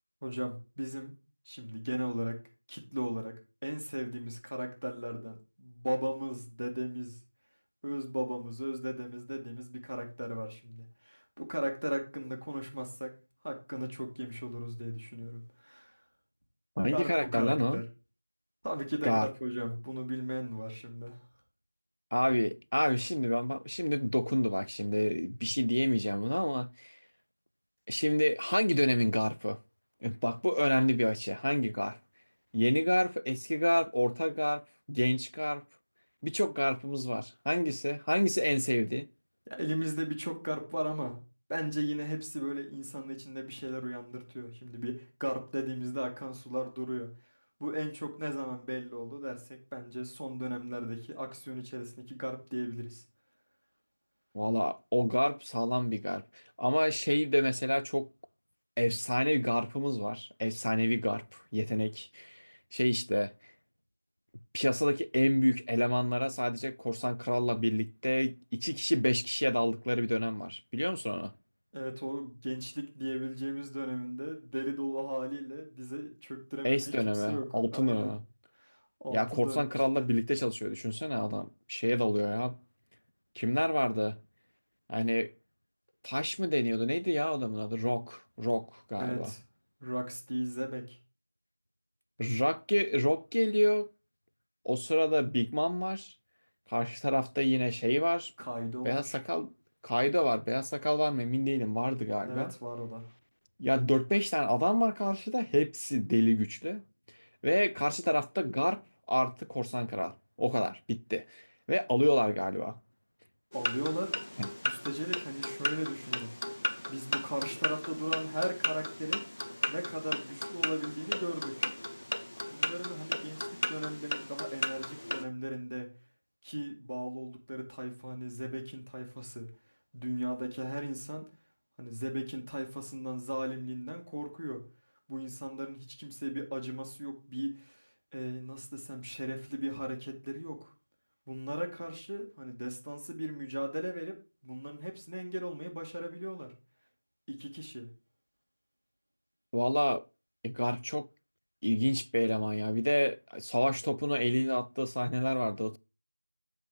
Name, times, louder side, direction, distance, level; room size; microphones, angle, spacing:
voice 1, 0.2-1.2 1.4-2.4 2.7-7.2 7.8-13.2 13.4-16.0 16.9-17.8 18.6-21.2 39.5-41.2 41.5-47.3 47.6-53.0 71.7-78.1 78.6-80.1 89.0-89.4 89.8-91.0 98.4-99.2 102.2-103.1 113.5-114.2 114.6-119.2 119.7-121.7 122.5-125.9 126.4-129.5 129.9-131.3 131.8-134.6 135.1-140.7 141.3-146.5 147.3-147.9, equal, 75° right, 2.4 m, -37 dB
voice 2, 16.8-17.8 19.0-19.3 22.1-27.0 27.9-29.6 30.0-32.0 32.5-35.6 36.2-39.1 54.3-58.1 58.8-61.3 61.5-62.4 62.7-63.3 64.5-71.3 76.6-78.2 79.1-82.6 83.4-84.2 84.9-85.3 86.0-89.3 92.2-93.9 94.7-96.1 96.7-98.3 98.8-99.5 99.8-102.5 103.6-106.8 107.4-108.8 109.1-112.8 114.4-114.5 149.5-150.0 150.4-151.1 151.6-155.8, equal, 85° left, 0.3 m, -29 dB
sound 1, 113.5-125.2, left 1 dB, 40° left, 0.8 m, -36 dB
7.6 x 5.0 x 5.0 m
figure-of-eight pair, 175°, 0 cm